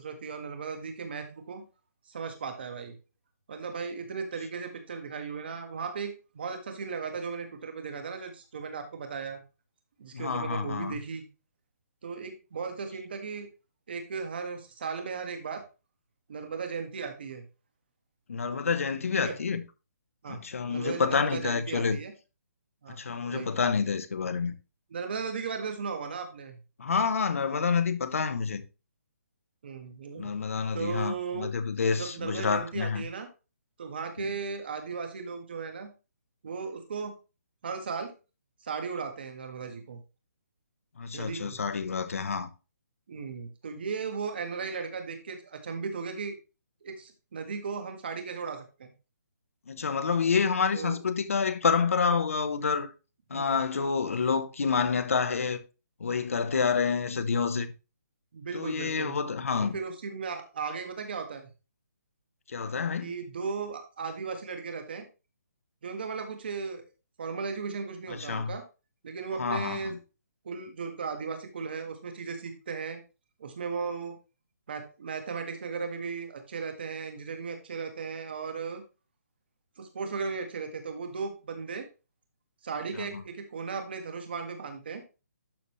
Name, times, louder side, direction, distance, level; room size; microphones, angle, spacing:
voice 1, 0.0-1.6 2.1-2.9 3.5-9.4 10.0-11.3 12.0-13.5 13.9-15.6 16.3-17.4 19.1-19.4 20.2-22.1 22.8-23.0 23.3-23.5 24.9-26.6 29.6-30.3 30.7-31.5 32.0-33.3 33.8-35.9 36.4-37.1 37.6-38.1 38.6-40.0 41.1-41.6 43.1-46.4 46.8-48.9 50.7-51.0 53.3-53.6 58.3-59.2 59.7-61.5 63.0-65.0 65.8-66.8 67.2-68.6 69.0-70.0 70.4-73.0 73.4-74.2 74.7-78.8 79.8-81.9 82.6-85.0, right 5 dB, 40° right, 1.7 m, -36 dB
voice 2, 10.1-10.9 18.3-19.6 20.3-22.0 23.0-24.5 26.8-28.6 30.2-33.0 41.0-42.5 49.7-52.9 53.3-55.6 56.0-57.7 58.5-59.8 62.5-63.1 68.2-68.5 69.4-70.0 83.0-83.1, left 5 dB, 60° left, 1.0 m, -28 dB
12.0 x 4.1 x 3.2 m
hypercardioid pair, 175°, 9 cm